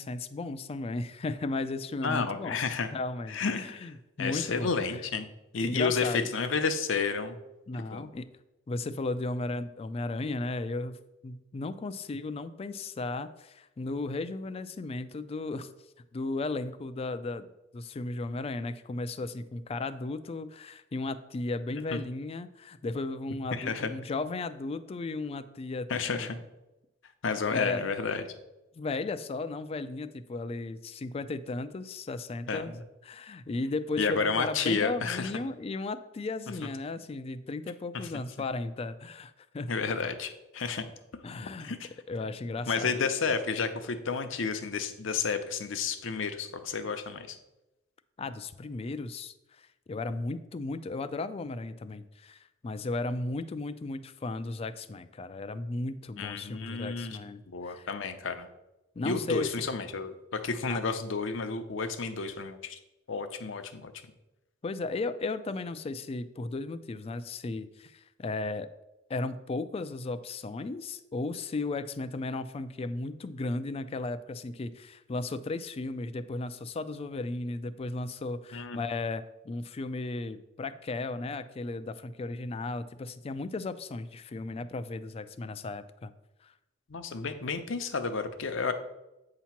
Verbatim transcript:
adolescentes bons também. Mas esse filme é muito Não, bom, realmente. é Muito bom. excelente. E, e os efeitos Engraçado. não envelheceram. Não, Tipo, e você falou de Homem-Aranha, Homem-Aranha, né? Eu não consigo não pensar no rejuvenescimento do, do elenco da, da- dos filmes de Homem-Aranha, né? Que começou assim com um cara adulto e uma tia bem velhinha, depois um adulto, um jovem adulto e uma tia, tipo, mas é é verdade. velha só, não velhinha, tipo ali cinquenta e tantos, sessenta. É. E depois E foi agora um é uma cara bem tia. novinho e uma tiazinha, né? Assim, de trinta e poucos anos, quarenta. É verdade. Eu acho Mas aí engraçado. dessa época, já que eu fui tão antigo assim, desse- dessa época, assim, desses primeiros, qual que você gosta mais? Ah, dos primeiros, eu era muito, muito. Eu adorava o Homem-Aranha também. Mas eu era muito, muito, muito fã dos X-Men, cara. Era muito bom os filmes dos Hum, X-Men. boa, também, cara. E Não o sei dois se. principalmente. Eu tô aqui com o negócio dois, mas o, o X-Men dois pra mim, ótimo, ótimo, ótimo. Pois é, eu, eu também não sei se por dois motivos, né? Se é, eram poucas as opções, ou se o X-Men também era uma franquia muito grande naquela época, assim, que lançou três filmes, depois lançou só dos Wolverine, depois lançou Hum, é, um filme prequel, né? Aquele da franquia original. Tipo assim, tinha muitas opções de filme, né, para ver dos X-Men nessa época. nossa, bem, bem pensado agora, porque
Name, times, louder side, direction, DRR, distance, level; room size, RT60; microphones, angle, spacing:
voice 1, 0.0-2.6 2.9-3.9 4.2-5.0 5.6-6.3 7.7-8.3 8.7-15.7 16.1-26.3 27.5-27.8 28.7-32.7 33.0-39.8 41.2-41.7 42.1-43.1 48.2-57.9 59.0-59.7 60.7-60.8 64.6-68.7 69.1-86.1 86.4-86.5, left 3 dB, 30° left, 13 dB, 0.3 m, -35 dB
voice 2, 2.0-2.9 3.3-3.9 4.2-5.3 5.5-7.3 7.7-8.1 21.9-22.0 23.5-23.9 25.9-26.4 27.2-28.2 32.5-32.8 34.0-35.3 37.9-38.1 39.7-40.8 41.6-41.9 42.7-47.4 56.2-57.2 57.5-58.5 59.0-62.8 63.1-63.9 78.5-78.8 86.9-88.7, left 5 dB, 75° left, 8 dB, 0.6 m, -31 dB
8.1 x 2.9 x 5.8 m, 0.96 s
head